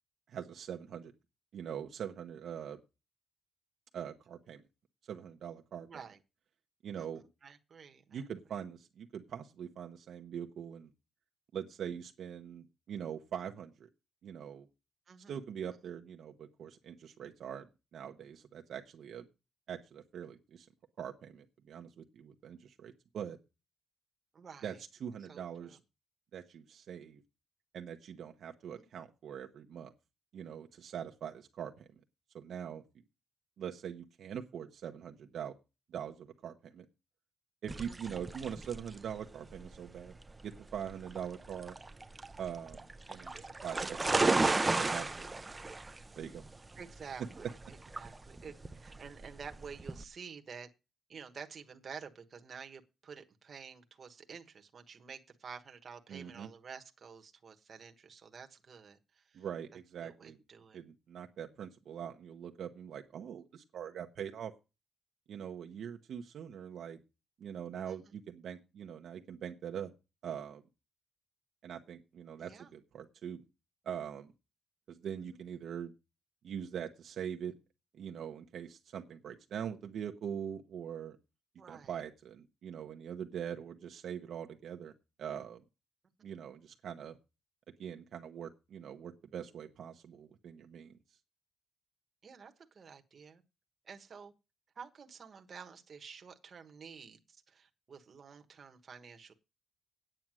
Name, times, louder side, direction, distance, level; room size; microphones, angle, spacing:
voice 1, 0.3-1.1 1.5-2.8 3.9-4.6 5.0-6.0 6.8-7.2 8.1-10.9 11.5-13.9 14.2-14.7 15.3-19.2 19.7-20.7 21.0-23.4 24.6-24.7 25.0-25.8 26.3-27.2 27.7-29.9 30.3-31.9 32.3-32.8 33.6-35.5 35.9-36.8 37.6-40.1 40.4-41.8 42.4-44.0 44.2-45.3 46.2-46.4 56.1-56.5 59.3-60.4 60.7-64.5 65.3-67.0 67.4-69.9 70.2-70.6 71.6-73.4 73.8-74.3 74.9-75.9 76.4-77.5 77.9-81.2 81.7-84.9 85.2-85.6 86.2-87.2 87.8-91.0, right 8 dB, 60° right, 0.9 m, -43 dB
voice 2, 5.8-6.2 7.0-8.2 15.1-15.4 15.8-15.9 24.3-24.8 25.3-25.8 28.7-28.9 37.9-38.0 46.8-50.7 51.1-59.4 60.0-60.8 61.6-61.7 67.9-68.1 72.4-72.7 75.2-75.4 81.6-81.9 92.2-93.4 93.8-94.3 94.7-99.3, right 6 dB, 35° right, 1.2 m, -50 dB
sound 1, 37.7-50.0, right 3 dB, 15° right, 0.5 m, -35 dB
9.1 x 8.6 x 6.2 m
cardioid pair, 155°, 0 cm